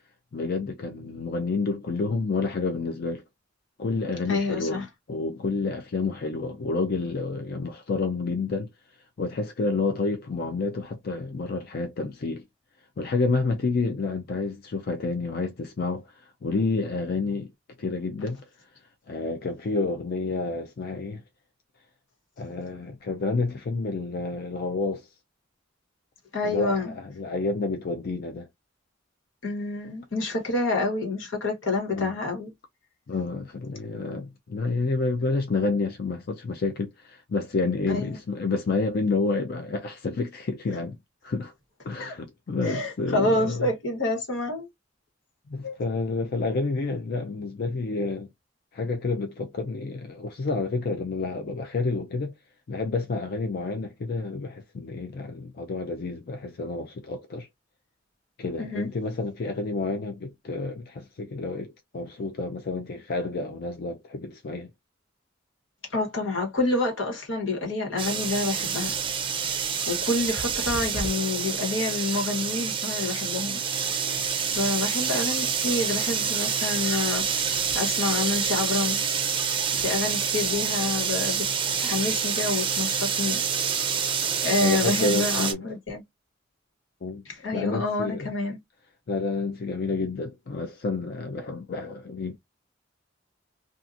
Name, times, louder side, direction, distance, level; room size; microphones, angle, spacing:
voice 1, 0.3-3.2 3.8-12.4 13.0-17.5 17.8-18.5 19.1-21.2 22.4-25.1 26.4-28.5 31.9-32.2 33.1-41.0 41.2-41.5 41.8-43.7 45.5-48.3 48.7-52.3 52.7-57.5 58.4-64.7 84.6-85.6 87.0-87.2 87.5-88.3 89.1-92.4, left 3 dB, 55° left, 0.4 m, -29 dB
voice 2, 4.3-4.8 26.3-26.9 29.4-32.5 37.9-38.2 42.0-42.1 42.6-44.7 45.6-45.7 58.6-58.9 65.9-68.9 69.9-73.6 74.5-79.0 79.7-81.5 81.8-83.8 84.4-86.0 87.2-88.6, left 3 dB, 85° left, 1.3 m, -28 dB
four water faucet bathroom flow, 68.0-85.5, right 7 dB, 25° right, 0.5 m, -27 dB
2.7 x 2.4 x 2.4 m
head